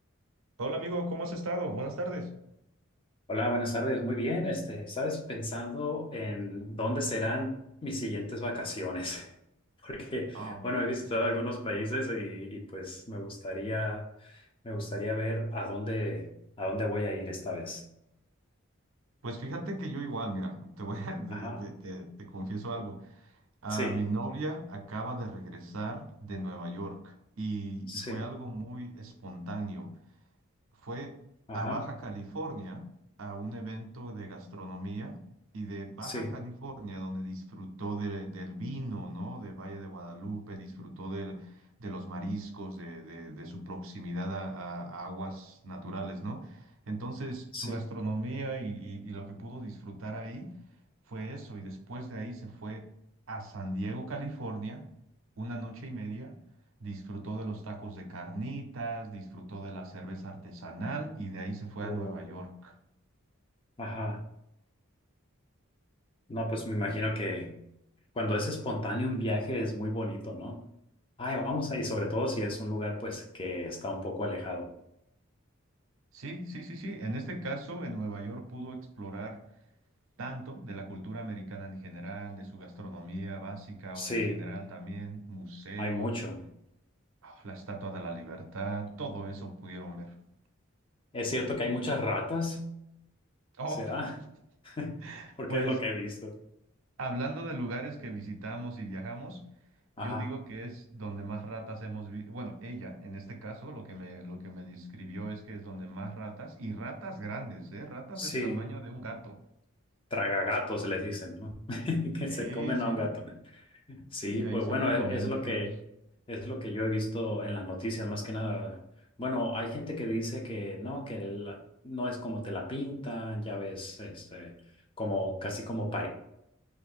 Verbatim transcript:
Hola amigo, ¿cómo has estado? Buenas tardes. Hola, buenas tardes. Muy bien. Este, sabes, pensando en dónde serán mis siguientes vacaciones, porque, Ah, bueno, he visitado algunos países y, y, pues me gustaría, me gustaría ver a dónde, a dónde voy a ir esta vez. pues fíjate que yo igual, mira, te voy a, te, te- Ajá. te- te confieso algo. Ah, mi Sí, novia acaba de regresar de Nueva York y, y fue sí. algo muy espontáneo. Fue a Baja Ajá. California a un evento de gastronomía y de Baja Sí. California donde disfrutó de- del vino, ¿no? De Valle de Guadalupe, disfrutó del- de los mariscos, de, de- de su proximidad a, a- a aguas naturales, ¿no? Entonces, su Sí. gastronomía y, y- y lo que pudo disfrutar ahí fue eso y después de ahí se fue a San Diego, California, una noche y media. Disfrutó de los tacos de carnitas, disfrutó de la cerveza artesanal y de ahí se fue a Nueva Oh, York. ajá. No, pues me imagino que cuando es espontáneo un viaje es muy bonito, ¿no? Ay, vamos ahí, sobre todo si es un lugar pues que está un poco alejado. Sí, sí, sí, sí. En este caso, en Nueva York pudo explorar tanto de la cultura americana en general, de su gastronomía básica o en Sí, general también, hay museos, mucho. ah, la Estatua de la Libertad, todo eso pudieron ver. Es cierto que hay muchas ratas, Oh, ¿será? Porque es lo pues que he visto. hablando de lugares que visitamos y viajamos, yo digo Ajá, que es donde más ratas hemos visto. Bueno, ella, en este caso, lo que me, lo que me describió es que es donde más ratas, y ratas grandes, ¿eh? Ratas del tamaño sí. de un gato. Tragagatos les dicen, ¿no? Que se Sí, comen a un sí. gato. Sí, Y ahí pues se bueno, ven es, es lo comiéndoselos. que es lo que yo he visto en las noticias, más que nada. Bueno, hay gente que dice que no, que la- no es como te la pintan, ya ves, este, como casi como pare-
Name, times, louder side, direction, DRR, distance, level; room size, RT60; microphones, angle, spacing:
voice 1, 0.6-2.3 10.3-10.7 19.2-23.3 23.6-29.9 30.8-31.2 31.5-32.9 33.2-35.2 35.5-50.6 51.1-52.9 53.3-54.9 55.4-56.4 56.8-62.7 76.1-79.4 80.2-86.2 87.2-90.2 93.6-94.1 95.0-95.8 97.0-99.4 100.0-109.4 112.3-113.0 114.2-115.7, right 2 dB, 70° right, 4 dB, 0.5 m, -38 dB
voice 2, 3.3-9.3 9.8-16.3 16.6-17.8 21.3-21.6 23.7-24.0 27.9-28.2 31.5-31.8 36.0-36.3 47.5-47.8 61.8-62.3 63.8-64.2 66.3-67.5 68.1-70.6 71.2-74.7 84.0-84.4 85.8-86.4 91.1-92.6 93.8-94.1 94.6-95.1 95.4-96.3 100.0-100.3 108.2-108.6 110.1-115.7 116.3-118.8 119.2-121.6 121.8-124.5 125.0-126.1, left 1 dB, 25° left, 1 dB, 0.5 m, -33 dB
2.5 x 2.5 x 4.1 m, 0.79 s
head